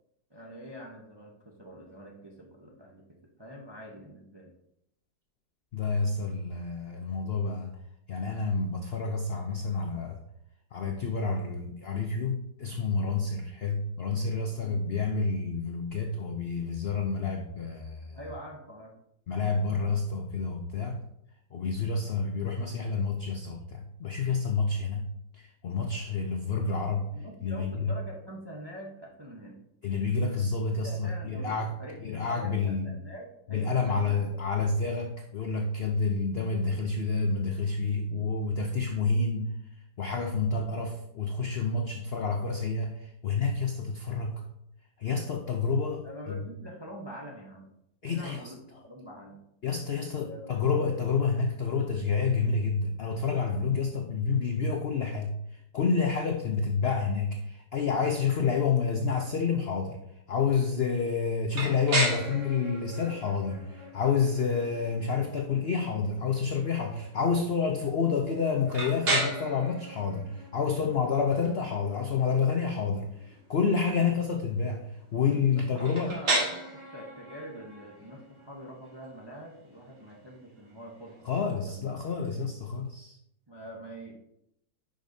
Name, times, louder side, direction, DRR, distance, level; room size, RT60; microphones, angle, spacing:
voice 1, 0.3-3.0 3.4-4.5 14.6-14.8 18.1-18.9 21.5-21.8 27.1-29.6 30.7-34.2 40.1-40.4 46.0-47.7 48.0-49.4 50.2-50.5 75.5-76.6 76.9-81.9 83.5-84.2, equal, 30° right, -1 dB, 0.5 m, -45 dB
voice 2, 5.7-7.7 8.1-10.2 10.7-18.2 19.3-21.0 21.5-25.1 25.3-27.1 27.4-27.9 29.8-31.7 32.0-32.9 33.5-39.5 40.0-44.4 45.0-46.4 48.0-48.5 49.6-60.0 60.3-74.9 75.1-76.2 81.2-83.2, left 5 dB, 85° left, 3 dB, 0.5 m, -29 dB
sound 1, 61.5-81.3, right 2 dB, 70° right, 2.3 m, -36 dB
10.0 x 5.2 x 2.7 m, 0.79 s
omnidirectional pair, 1.9 m